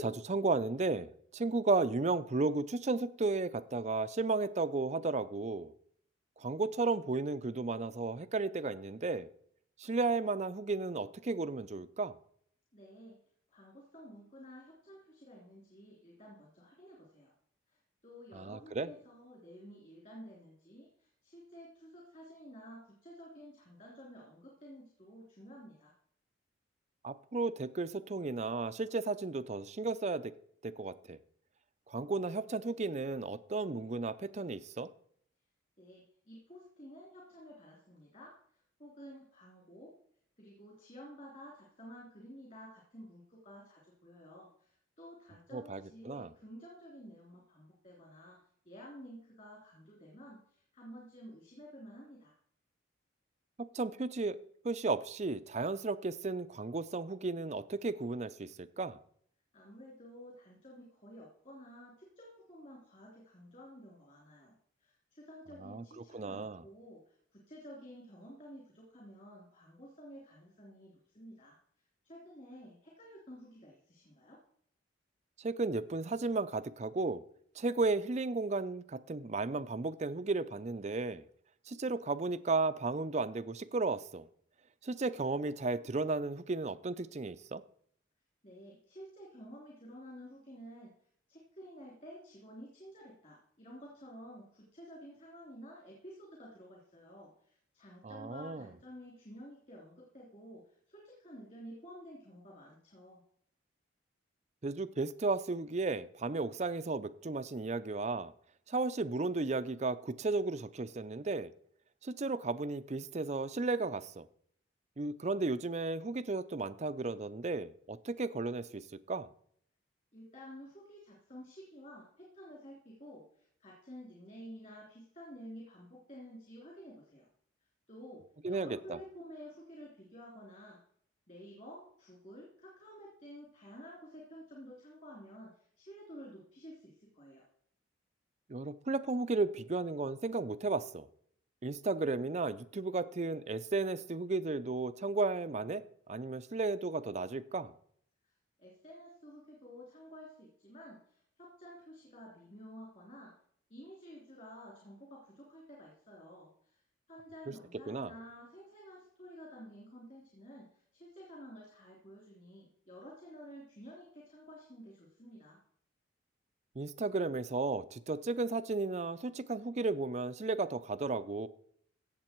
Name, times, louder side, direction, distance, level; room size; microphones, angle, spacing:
voice 1, 0.0-5.7 6.4-9.3 9.8-12.1 18.3-18.9 27.0-30.3 30.6-31.2 31.9-34.9 45.5-46.3 53.6-54.4 54.6-59.0 65.6-65.8 66.1-66.6 75.4-77.2 77.6-81.2 81.7-84.3 84.8-87.6 98.0-98.6 104.6-108.3 108.7-111.5 112.0-114.2 115.0-119.3 128.4-129.0 138.5-141.1 141.6-145.8 146.1-147.7 157.9-158.1 166.8-171.5, right 3 dB, 35° right, 0.5 m, -34 dB
voice 2, 12.7-13.2 13.5-17.3 17.7-25.9 35.8-39.9 40.4-48.4 48.6-52.4 59.5-64.5 64.8-71.6 72.0-74.4 88.4-90.9 91.3-103.2 120.1-127.3 127.9-130.8 131.3-137.4 148.2-148.3 148.6-153.3 153.7-156.8 157.1-165.6, equal, 35° left, 3.3 m, -52 dB
16.0 x 7.5 x 4.5 m
head